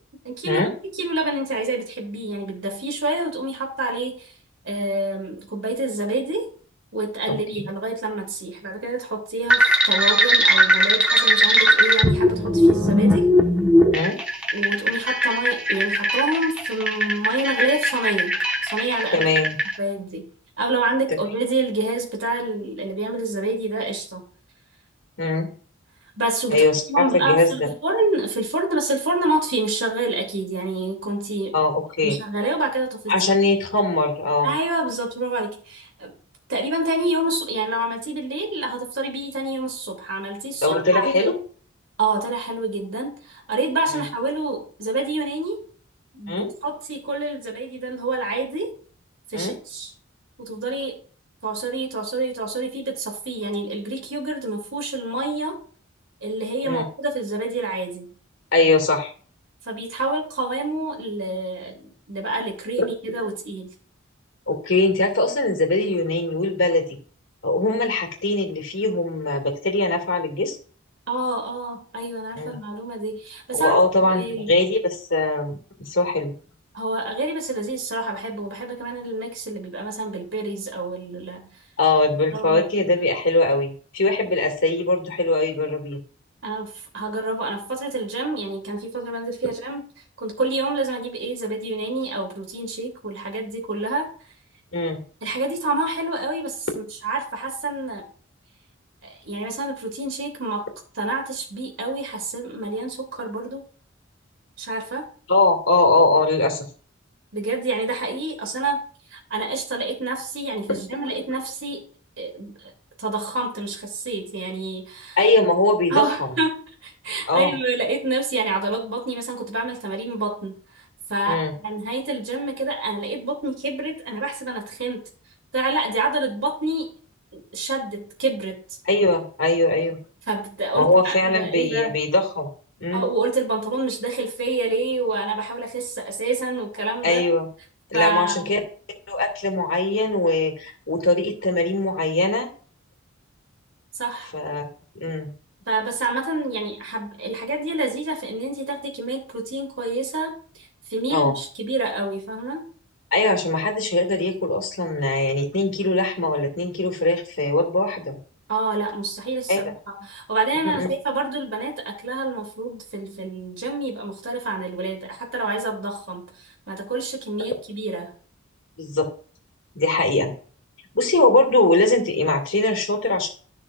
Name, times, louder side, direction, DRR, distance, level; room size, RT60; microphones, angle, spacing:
voice 1, 0.2-0.6 0.9-4.3 4.6-6.5 6.9-13.3 14.5-19.3 19.8-20.3 20.6-24.2 26.2-31.6 32.0-33.1 34.4-36.1 36.5-41.3 42.0-45.6 46.1-48.7 49.3-49.9 50.4-51.0 51.4-55.6 56.2-58.2 59.6-63.7 71.1-73.8 74.1-74.5 76.7-81.5 82.3-82.7 86.4-89.8 90.2-94.1 95.2-98.1 99.0-100.6 100.9-103.7 104.6-105.1 107.3-108.8 109.1-111.9 112.2-112.7 113.0-115.2 115.9-120.6 121.1-125.0 125.5-126.9 127.5-128.6 130.3-131.9 132.9-137.2 137.9-138.6 144.0-144.3 145.7-152.6 158.5-166.3 166.7-168.1, right 2 dB, 80° right, 1 dB, 2.9 m, -27 dB
voice 2, 7.3-7.6 13.9-14.2 19.1-19.6 25.2-25.5 26.5-27.7 31.5-32.2 33.1-34.5 40.6-41.4 43.9-44.0 46.3-46.5 49.3-49.5 56.6-56.8 58.5-59.1 64.5-66.8 67.4-70.6 72.4-72.6 73.5-76.3 81.8-86.0 94.7-95.0 105.3-106.7 111.0-111.1 115.2-116.1 117.3-117.5 121.3-121.5 128.9-130.0 130.7-132.5 132.8-133.0 137.0-137.5 137.9-138.6 139.1-142.5 144.3-144.7 145.0-145.3 151.1-151.3 153.1-158.2 159.5-159.6 160.6-160.9 168.8-169.1 169.8-170.3 170.9-173.3, left 2 dB, 80° left, 3 dB, 2.2 m, -21 dB
sound 1, 9.5-19.7, equal, 5° right, 1.3 m, -19 dB
14.0 x 6.1 x 2.5 m, 0.43 s
head